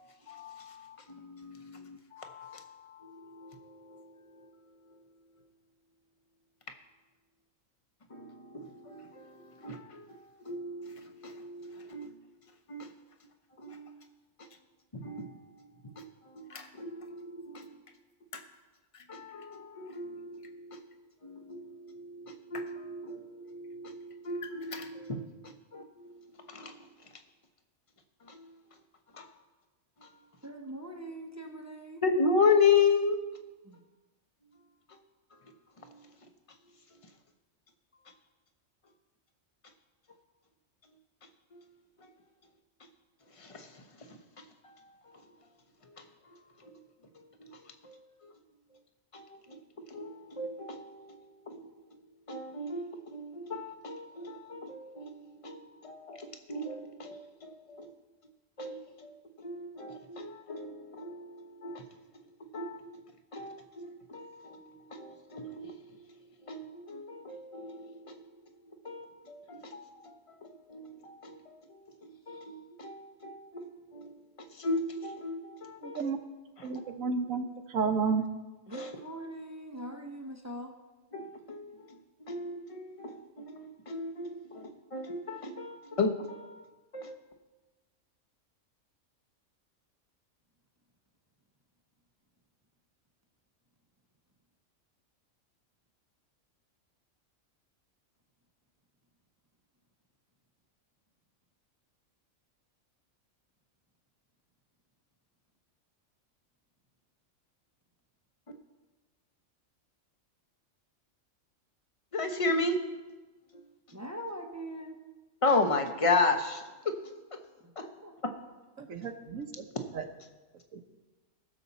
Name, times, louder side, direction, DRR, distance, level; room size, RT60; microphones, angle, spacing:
voice 1, 0.3-3.6 3.9-4.0 8.1-9.2 9.6-10.0 10.5-12.1 12.7-12.9 13.6-13.8 14.9-15.3 16.5-17.7 19.1-21.0 21.2-26.2 26.5-26.7 28.3-28.5 29.2-29.3 32.0-33.2 41.5-41.6 43.4-43.7 47.8-47.9 49.1-49.2 49.9-51.2 51.5-51.6 52.3-55.1 55.4-57.9 58.6-59.1 59.4-61.8 62.5-63.0 63.3-65.9 66.5-68.1 68.8-69.9 70.7-71.3 72.3-74.1 74.6-76.1 78.7-79.0 81.1-81.7 82.3-83.2 83.5-86.6 86.9-87.1 112.1-112.8 115.4-116.6, left 4 dB, 30° left, 6 dB, 0.9 m, -34 dB
voice 2, 30.4-32.0 33.6-33.8 78.7-80.7 113.9-115.0 117.8-118.3 118.8-118.9, right 1 dB, 15° right, 4 dB, 0.8 m, -42 dB
voice 3, 75.8-76.2 76.6-77.4 77.7-78.2 118.8-119.6 119.9-120.0 120.7-120.8, right 5 dB, 85° right, 7 dB, 1.3 m, -31 dB
19.5 x 7.0 x 4.1 m, 1.2 s
omnidirectional pair, 1.3 m